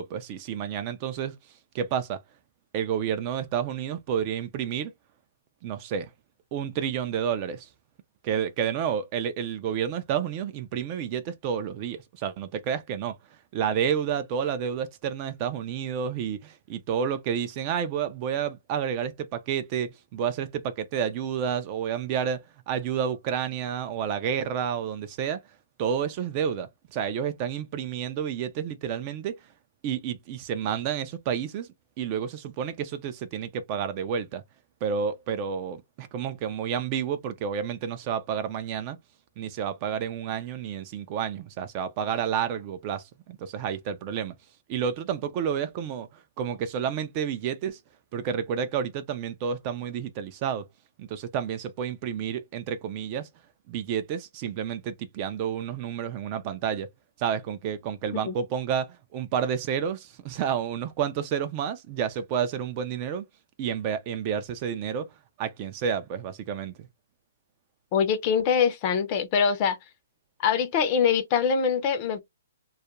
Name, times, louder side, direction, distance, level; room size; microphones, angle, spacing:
voice 1, 0.0-1.3 1.7-2.2 2.7-4.9 5.6-6.1 6.5-7.7 8.2-13.2 13.5-25.4 25.8-29.3 29.8-31.7 32.0-34.4 34.8-39.0 39.4-44.3 44.7-47.8 48.1-50.6 51.0-53.3 53.7-56.9 57.2-63.3 63.6-65.1 65.4-66.9, right 8 dB, 30° right, 0.4 m, -30 dB
voice 2, 67.9-69.8 70.4-72.2, left 6 dB, 30° left, 0.5 m, -23 dB
2.3 x 2.1 x 2.8 m
hypercardioid pair, 155°, 0 cm